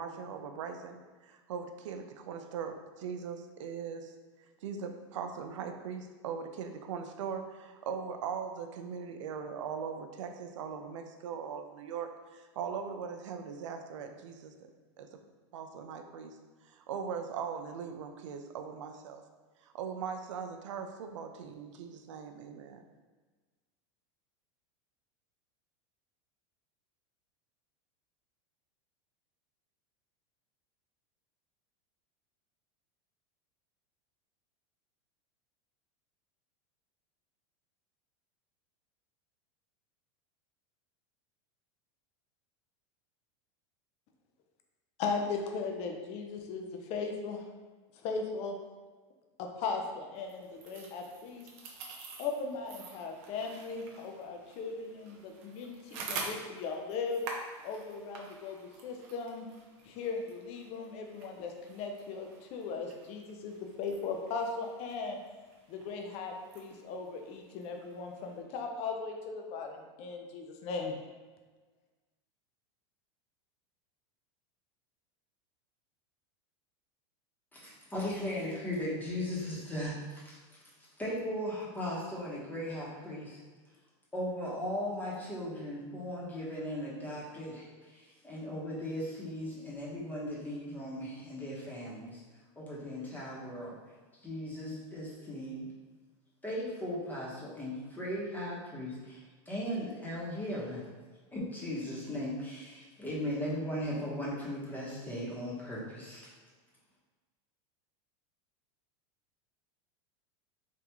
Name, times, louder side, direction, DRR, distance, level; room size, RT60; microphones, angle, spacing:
voice 1, 0.0-1.0 1.5-4.0 4.6-14.7 15.0-15.2 15.5-16.4 16.6-19.2 19.6-22.8, right 6 dB, 90° right, 6 dB, 0.4 m, -40 dB
voice 2, 45.0-46.6 46.9-47.4 48.0-48.5 49.4-51.5 52.2-57.2 57.6-58.6 58.8-59.5 59.9-65.2 65.7-70.9, left 4 dB, 45° left, 3 dB, 0.5 m, -38 dB
Eating Chips, 50.1-68.4, right 4 dB, 55° right, 0.6 m, -48 dB
voice 3, 77.5-80.4 81.0-83.4 84.1-92.2 92.6-93.7 94.2-95.7 96.4-100.8 101.3-106.2, left 1 dB, 10° left, -6 dB, 0.9 m, -37 dB
3.4 x 2.4 x 2.9 m, 1.3 s
supercardioid pair, 125°, 15 cm